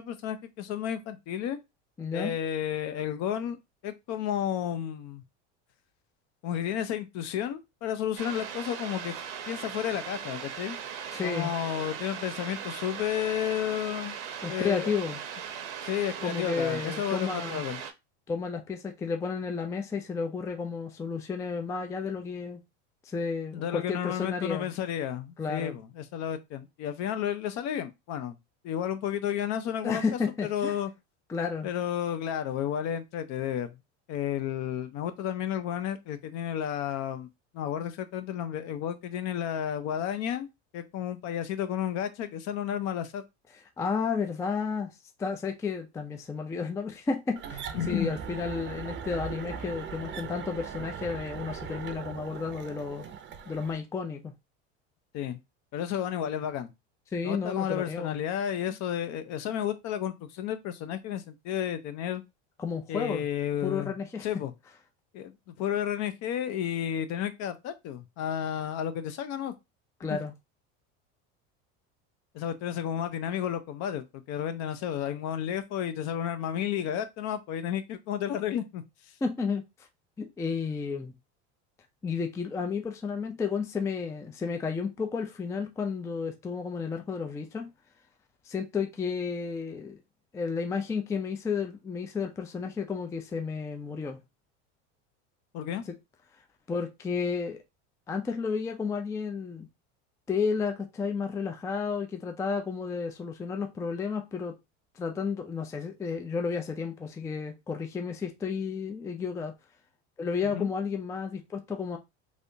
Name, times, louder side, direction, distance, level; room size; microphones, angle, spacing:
voice 1, 0.0-1.6 2.1-3.6 3.8-5.2 6.4-9.1 9.5-10.8 11.2-14.1 14.5-14.9 15.8-17.8 23.5-28.4 28.6-30.0 30.4-30.9 31.6-33.7 34.1-37.3 37.5-40.5 40.7-43.2 47.7-48.2 55.1-55.4 55.7-56.7 57.2-62.2 62.9-63.9 64.2-64.5 65.1-69.5 70.1-70.2 72.3-78.8 95.5-95.8 110.5-110.7, left 10 dB, 50° left, 0.6 m, -32 dB
voice 2, 2.0-2.3 11.1-11.5 14.4-15.2 16.2-17.6 18.3-22.6 23.0-24.7 25.4-25.8 29.8-30.8 31.3-31.7 43.8-44.9 45.2-53.1 53.5-54.3 57.1-58.2 62.6-63.3 63.6-64.3 70.0-70.3 79.2-79.6 80.2-81.1 82.0-87.7 88.5-90.0 90.3-94.2 95.9-96.0 96.7-97.6 98.1-99.7 100.3-104.5 105.0-109.5 110.2-112.0, left 5 dB, 10° left, 0.3 m, -32 dB
sound 1, 8.2-17.9, right 8 dB, 80° right, 0.8 m, -39 dB
sound 2, 47.4-53.8, right 7 dB, 35° right, 0.6 m, -39 dB
3.4 x 2.5 x 2.7 m
supercardioid pair, 110°, 34 cm